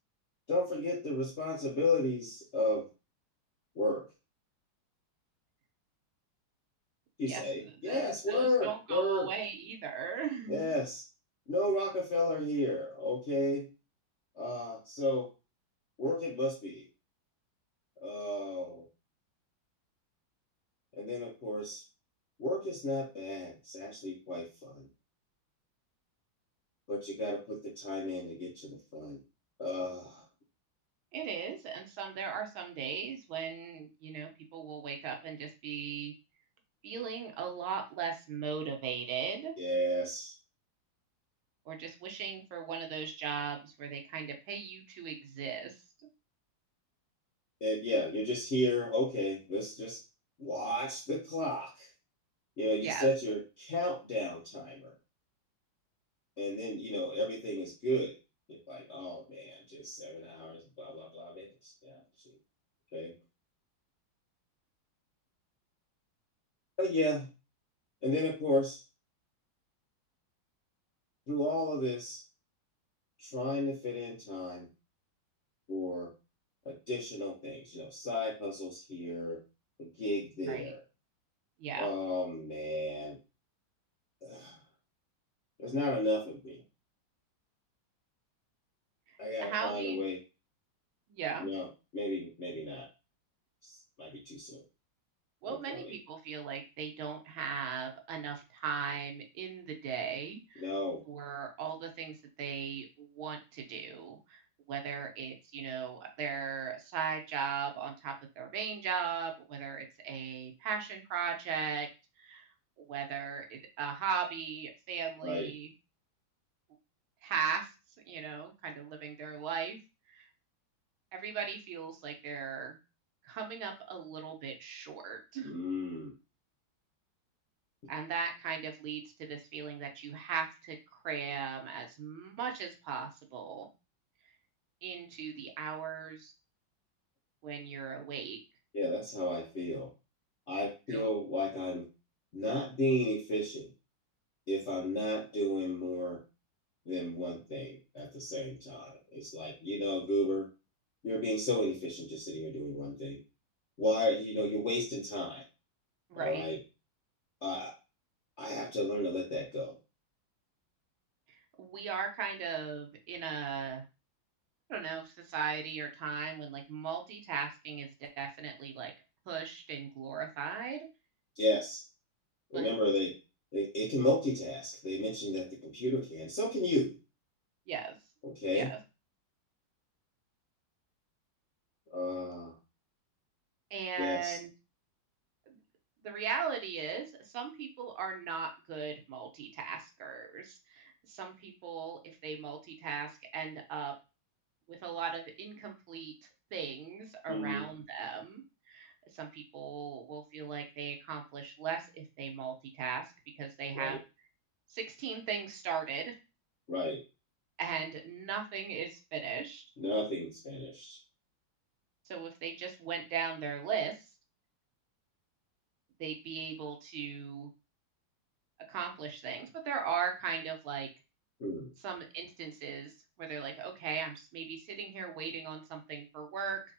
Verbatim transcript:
Don't forget the responsibilities of work. You yes, say, yes, those work, don't go work. away either. Yes, no Rockefeller here, okay? Uh, so work it must be. Uh, and then, of course, work is not bad. It's actually quite fun. But you got to put the time in to get to the fun. Uh, It is, and some there are some days when, you know, people will wake up and just be feeling a lot less motivated yes. or just wishing for one of those jobs where they kind of pay you to exist. And yeah, you're just here, okay, let's just watch the clock. You know, you set Yes. your countdown timer, and then, you know, everything is good. It's like, oh man, just seven hours, blah, blah, blah. Minutes. Yeah, shit. Okay. But yeah, and then, of course, through all of this, trying to fit in time for additional things, you know, side hustles here, a gig Right. there. Yeah. Oh man, there's not enough of me. I gotta How do find a you way. Yeah. No, maybe, maybe not. S- Might be too soon. Well, many Hopefully, people feel like they don't have enough time in the day no. for all the things that they want to do, whether it's, you know, their side job on top of their main job, whether it's a passion project, whether it's a hobby, Right. family, tasks, you know, kind of living their life. Everybody feels like they're coming up a little bit short. Mm, And that kind of leads to this feeling that you have to cram as much as possible into the hours when you're awake. yeah, that's how I feel. I feel like I'm not being efficient if I'm not doing more than one thing at the same time. It's like, you know, Goober, you're being so inefficient just sitting here doing one thing. Why, you know, you're wasting time. All Right. right. Uh, I have to learn to let that go. We are kind of in a, I don't know, society or time when like multitasking is definitely like pushed and glorified. Yes. But Remember, they, they it can multitask. They mentioned that the computer can. So can you. yes, Okay. yes. Uh, yes. And the reality is, some people are not good multitaskers. Some people, if they multitask, end up with a lot of incomplete things Mm, around them. Some people will feel like they accomplish less if they multitask because they have right. sixteen things started Right. and nothing is finished. Nothing's finished. So if they just went down their list, they'd be able to accomplish things. But there are kind of like Hmm. some instances where they're like, okay, I'm s- maybe sitting here waiting on something for work.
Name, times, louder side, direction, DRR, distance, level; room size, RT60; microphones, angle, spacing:
voice 1, 0.5-2.9 3.8-4.1 7.2-9.3 10.5-11.0 11.5-13.7 14.4-15.3 16.0-16.8 18.0-18.9 21.0-21.8 22.4-24.8 26.9-29.2 29.6-30.2 39.6-40.3 47.6-50.0 50.4-51.9 52.6-54.9 56.4-58.1 58.5-62.0 62.9-63.1 66.8-67.3 68.0-68.8 71.3-72.2 73.2-74.7 75.7-76.1 76.7-79.4 79.8-80.8 81.8-83.2 84.2-84.6 85.6-86.6 89.2-90.2 91.4-91.7 91.9-92.9 94.0-94.6 95.5-95.9 100.6-101.0 115.2-115.5 125.4-126.1 138.7-139.9 140.5-141.9 142.3-143.7 144.5-146.2 146.9-150.5 151.0-153.2 153.8-155.4 156.2-156.6 157.4-157.7 158.4-159.7 171.4-171.8 172.5-173.1 173.5-177.0 178.2-178.7 181.9-182.5 184.0-184.4 197.3-197.6 203.7-204.0 206.7-207.0 209.8-211.0 221.4-221.7, left 1 dB, 60° left, -3 dB, 0.7 m, -33 dB
voice 2, 7.3-10.8 31.1-36.1 36.8-39.5 41.7-45.7 52.8-53.3 80.4-80.7 81.6-81.9 89.1-90.0 91.1-91.5 95.4-100.7 101.1-104.4 104.7-111.9 112.2-112.5 112.8-115.7 117.2-117.7 118.1-119.8 120.1-120.3 121.1-122.8 123.2-125.6 127.9-133.7 134.8-136.3 137.4-138.4 140.9-141.1 156.1-156.4 161.3-163.9 164.7-168.9 169.3-170.9 172.5-172.7 177.7-178.0 178.5-178.8 183.7-184.5 185.5-185.6 186.0-193.9 194.7-196.1 196.5-204.0 204.7-206.1 207.6-209.6 212.1-213.9 216.0-217.5 218.7-220.9 221.8-222.9 223.2-226.6, right 7 dB, 85° right, 4 dB, 1.6 m, -38 dB
3.3 x 3.3 x 2.6 m, 0.28 s
omnidirectional pair, 2.2 m